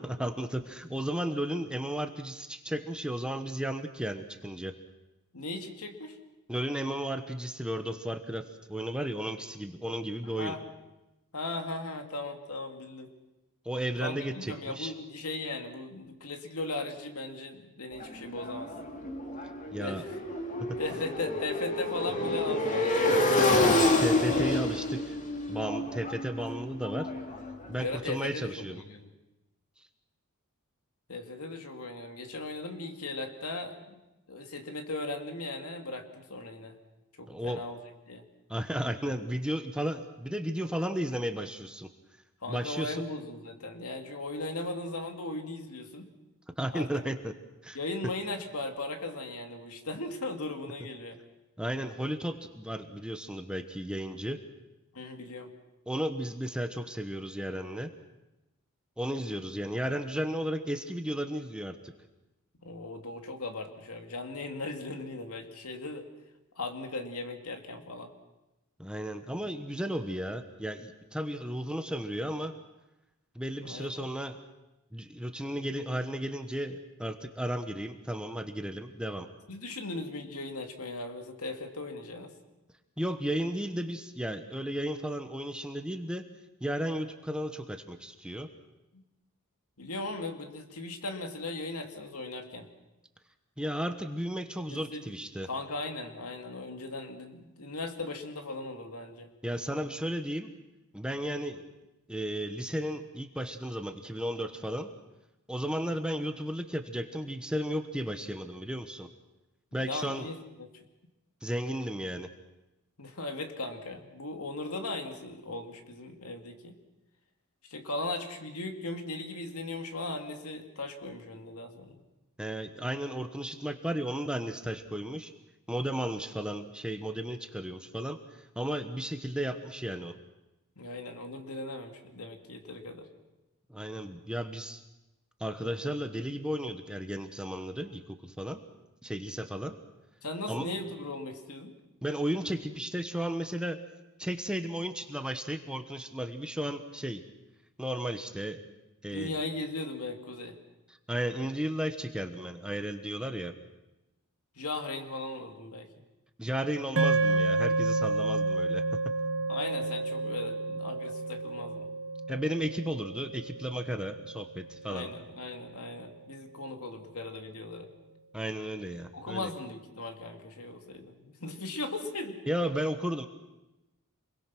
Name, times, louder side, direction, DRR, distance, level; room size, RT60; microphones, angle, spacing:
voice 1, 0.0-4.7 6.5-10.5 13.6-14.9 19.7-20.0 23.5-25.2 25.5-27.1 27.7-28.8 37.3-37.6 38.5-41.9 42.5-43.0 46.6-47.3 47.6-47.8 51.6-54.4 55.9-57.9 59.0-61.9 68.8-72.5 73.3-74.4 74.9-79.3 83.0-86.2 86.6-88.5 93.6-95.5 99.4-100.5 100.9-101.6 102.1-104.9 105.5-109.1 109.7-110.3 111.4-112.3 122.4-125.3 125.7-128.2 128.5-130.1 133.7-134.8 135.4-138.6 139.0-139.7 140.5-140.7 142.0-143.8 144.2-147.2 147.8-148.6 149.0-149.3 151.1-153.5 156.4-158.8 162.3-165.1 168.3-169.5 172.5-173.3, equal, 5° right, 7 dB, 1.2 m, -34 dB
voice 2, 5.3-6.2 10.4-10.6 11.3-13.1 14.0-18.7 19.8-20.2 20.8-23.2 24.3-24.8 27.8-29.1 31.1-34.0 34.3-36.8 37.2-37.8 38.1-38.2 42.4-46.1 46.7-46.9 47.7-51.2 54.9-55.5 62.6-66.1 66.6-68.1 73.6-74.1 79.5-82.3 88.9-89.0 89.8-92.7 94.7-95.1 95.5-99.3 109.8-110.8 113.0-116.7 117.6-122.0 130.8-133.1 140.2-141.8 149.1-150.6 154.6-155.9 159.5-161.9 164.9-167.9 169.1-172.4, left 2 dB, 75° left, 5 dB, 2.6 m, -38 dB
Motorcycle, 18.0-27.8, left 2 dB, 35° left, 2.4 m, -28 dB
sound 1, 157.0-165.3, right 3 dB, 65° right, 1.9 m, -30 dB
28.0 x 22.0 x 6.2 m, 0.97 s
head